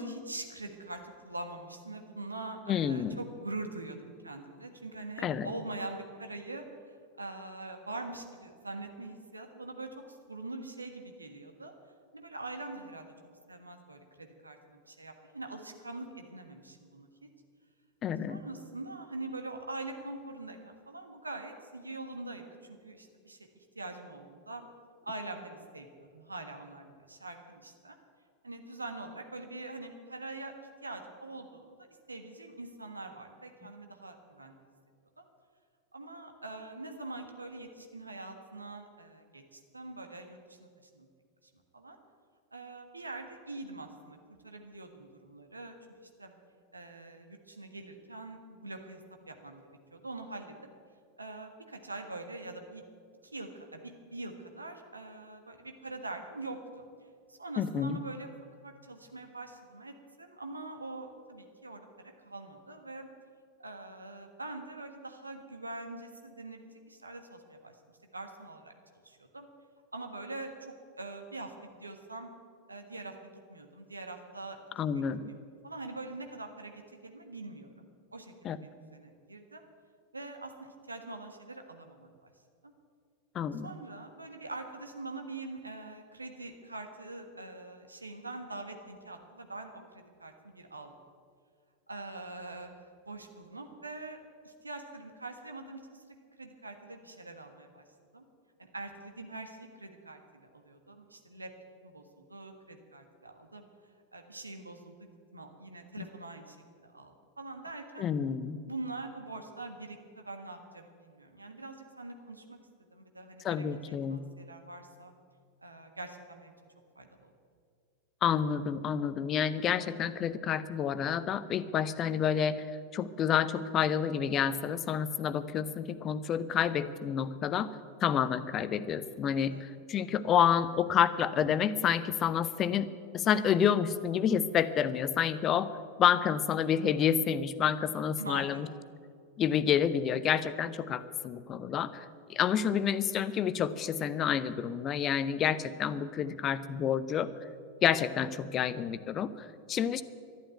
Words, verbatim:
Hiç kredi kartı kullanmamıştım ve bununla, eee, Hımm. çok gurur duyuyordum kendimde. Çünkü, hani, Evet. olmayan bir parayı, eee, varmış gibi zannetme hissiyatı bana, böyle, çok sorunlu bir şey gibi geliyordu. Hani, böyle, ailem de herhâlde çok sevmez, böyle, kredi kartıyla bir şey yapmayı. Yine alışkanlık edinememişim bunu hiç. Evet. Sonrasında, hani, böyle, o aile konforundayken falan bu gayet yolundaydı. Çünkü, işte, bir şeye ihtiyacım olduğunda ailemden isteyebiliyordum. Hâlâ var böyle şartım, işte. Hani, düzenli olarak, böyle, bir, hani, paraya ihtiyacım olduğunda isteyebileceğim insanlar vardı ve kendimi daha güvende hissediyordum. Ama, eee, ne zaman ki, böyle, yetişkin hayatına, eee, geçtim, böyle, yurt dışına taşındım tek başıma falan, eee, bir yerde iyiydim aslında, kurtarabiliyordum durumları. Çünkü, işte, eee, yurt dışına gelirken bloka hesap yapmam gerekiyordu. Onu halledip, eee, birkaç ay, böyle, ya da bir iki yıl kadar, bir bir yıl kadar, eee, böyle, bir para derdim yoktu. Hı Sonrasında hı. ama, böyle, ufak ufak çalışmaya başladım ettim ama o tabii ki orada para kalmadı ve, eee, ben de, böyle, daha güvencesiz denilebilecek işlerde çalışmaya başladım. İşte, garson olarak çalışıyordum ama, böyle, çok, eee, bir hafta gidiyorsam, eee, diğer hafta gitmiyordum. Diğer hafta iki gün Anladım. gitmiyordum falan. Hani, böyle, ne kadar para geçeceğimi bilmiyorum. O şekilde Evet. bir düzene girdim ve aslında ihtiyacım olan şeyleri alamamaya başladım. Anladım. Sonra, böyle, bir arkadaşım bana bir, eee, kredi kartı, eee, şeyinden davet linki attı ve ben o kredi kartını bir aldım. Eee, boş bulunup ve ihtiyaçlarımı karşılayamadığım için sürekli kredi kartıyla bir şeyler almaya başladım. Hani, ertelediğim her şeyi kredi kartıyla alıyordum. İşte, laptopum bozuldu, kredi kartıyla aldım. Eee, bir şeyim bozuldu, gittim aldım. Yine telefonu aynı şekilde aldım falan derken Hımm. bunlar, borçlar birikti ve ben ne yapacağımı bilmiyorum. Yani, birazcık seninle konuşmak istedim. Bir de, hani, Tabii verebileceğin ki. tavsiyeler varsa, eee, gerçekten benim için çok faydalı olur. Anladım, anladım. Yani, gerçekten kredi kartı bu arada ilk başta, hani, böyle, çok güzel, çok faydalı gibi gelse de sonrasında bakıyorsun ki kontrolü kaybettiğin noktada tamamen kaybediyorsun. Hani, Evet. çünkü o an o kartla ödemek sanki sana senin sen ödüyormuşsun gibi hissettirmiyor. Sanki o bankanın sana bir hediyesiymiş, banka sana ısmarlamış Evet. gibi gelebiliyor. Gerçekten çok haklısın bu konuda. Ama şunu bilmeni istiyorum ki birçok kişi seninle aynı durumda. Yani, gerçekten bu kredi kartı borcu gerçekten çok yaygın bir durum. Şimdi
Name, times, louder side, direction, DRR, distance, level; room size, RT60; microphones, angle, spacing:
voice 1, 0.0-11.7 12.1-13.1 13.5-17.3 18.3-23.4 23.7-24.7 25.0-28.0 28.4-30.5 30.8-31.8 32.1-34.6 35.9-40.7 40.9-41.1 41.7-42.0 42.5-44.2 44.4-46.3 46.7-49.0 49.3-50.6 51.2-52.8 53.2-56.8 57.3-58.3 58.6-63.1 63.6-67.7 68.1-68.7 69.0-69.5 69.9-72.3 72.7-74.6 74.9-76.7 77.0-79.6 80.1-82.3 83.6-90.9 91.9-94.2 94.4-97.8 98.1-98.2 98.6-101.5 101.8-103.6 104.1-106.6 106.8-108.1 108.6-112.6 112.9-115.1 115.6-116.5 116.9-117.3 129.3-129.7 138.2-138.6, right 2 dB, 80° right, 5 dB, 1.5 m, -44 dB
voice 2, 2.7-3.2 5.2-5.5 18.0-18.4 57.6-58.0 74.8-75.2 78.4-78.6 83.3-83.7 106.0-106.1 108.0-108.6 113.4-114.3 118.2-122.7 122.9-127.7 128.0-132.9 133.1-135.7 136.0-138.7 139.4-147.3 147.8-150.0, left 8 dB, 30° left, 14 dB, 0.7 m, -29 dB
12.0 x 11.5 x 9.2 m, 2.2 s
figure-of-eight pair, 90°, 0 cm